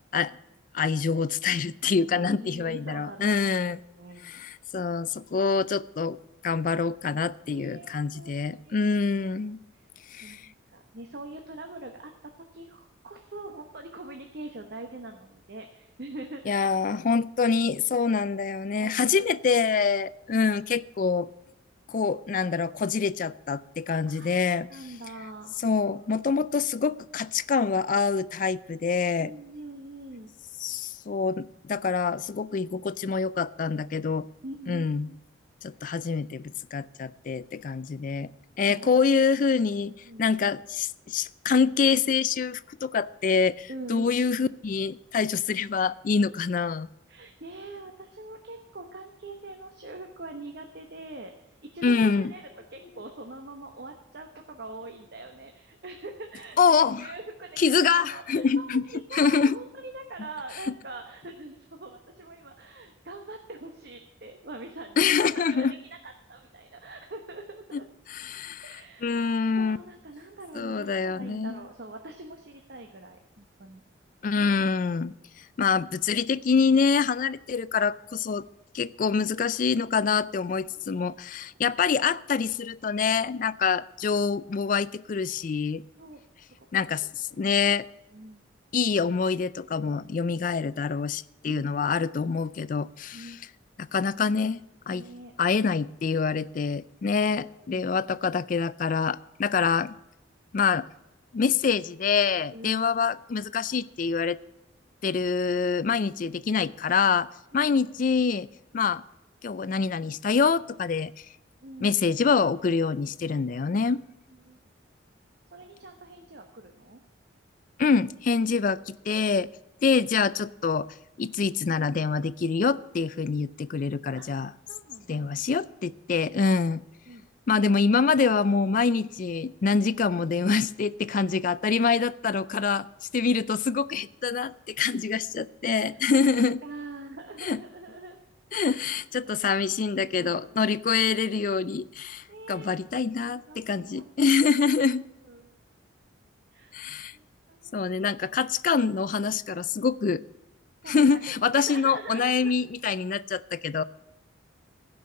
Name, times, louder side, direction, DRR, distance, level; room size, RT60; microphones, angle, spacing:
voice 1, 0.7-3.8 4.2-6.2 6.4-9.6 10.1-10.4 16.5-21.3 21.9-24.7 25.6-29.3 30.6-34.3 34.7-35.1 35.6-38.3 38.6-39.9 40.2-46.9 51.8-52.3 56.6-57.1 57.6-58.8 59.1-59.6 65.0-65.7 68.1-68.8 69.0-69.8 70.5-71.6 74.2-75.1 75.6-78.4 78.7-85.8 86.7-87.9 88.7-93.4 93.8-94.6 94.9-95.0 95.4-99.9 100.5-100.9 101.3-104.4 105.0-107.3 107.5-108.5 108.7-109.0 109.4-111.1 111.8-114.0 117.8-119.5 119.8-120.9 121.2-124.5 125.1-126.8 127.5-132.9 133.1-136.6 137.4-137.6 138.5-145.0 146.7-147.2 147.7-150.2 150.9-153.8, left 5 dB, 45° left, 18 dB, 0.3 m, -25 dB
voice 2, 2.1-3.5 4.0-4.5 5.3-5.5 7.5-8.9 9.7-9.9 10.2-16.7 18.8-18.9 20.3-20.4 24.1-25.5 29.2-30.3 34.4-34.9 38.7-39.0 40.1-40.3 43.7-44.1 47.1-56.7 57.0-57.6 58.1-65.7 66.0-67.9 68.6-69.1 69.6-73.8 80.7-81.1 86.0-86.6 86.9-87.4 88.1-88.4 91.4-91.6 93.1-93.4 94.9-95.3 97.7-97.9 102.5-102.8 107.5-107.7 111.6-112.0 114.4-114.7 115.5-117.0 124.2-124.3 124.7-125.5 127.1-127.3 135.9-136.0 136.6-138.2 138.5-139.0 139.2-139.6 140.1-140.7 142.3-142.8 143.2-144.3 145.3-145.6 146.5-146.7 147.1-147.9 150.8-152.5, right 2 dB, 55° right, 5 dB, 1.0 m, -43 dB
16.5 x 5.5 x 6.3 m, 0.94 s
head